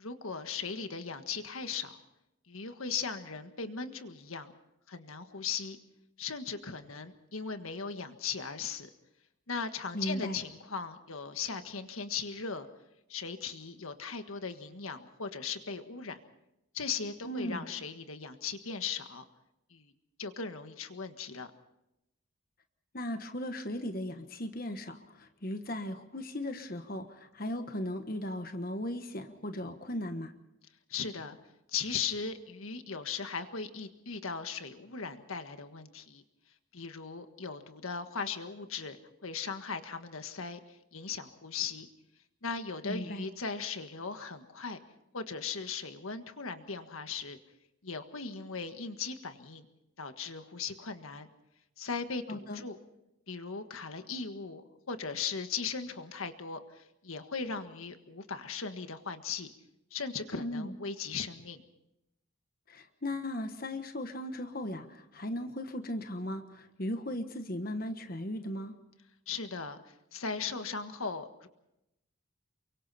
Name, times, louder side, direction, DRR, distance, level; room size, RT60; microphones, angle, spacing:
voice 1, 0.0-2.0 2.5-4.5 4.9-5.8 6.2-8.9 9.5-12.7 13.1-16.2 16.7-19.2 19.7-19.9 20.2-21.5 30.9-31.4 31.7-36.2 36.7-39.0 39.2-41.9 42.4-44.8 45.1-47.4 47.8-49.7 50.0-51.3 51.8-52.8 53.3-59.5 59.9-61.6 69.3-69.8 70.1-71.5, left 5 dB, 85° left, 8 dB, 1.6 m, -38 dB
voice 2, 9.9-10.4 17.2-17.7 22.9-30.3 42.8-43.2 52.3-52.6 60.4-60.7 62.7-68.7, left 1 dB, 45° left, 7 dB, 1.3 m, -37 dB
29.0 x 24.0 x 4.3 m, 0.86 s
head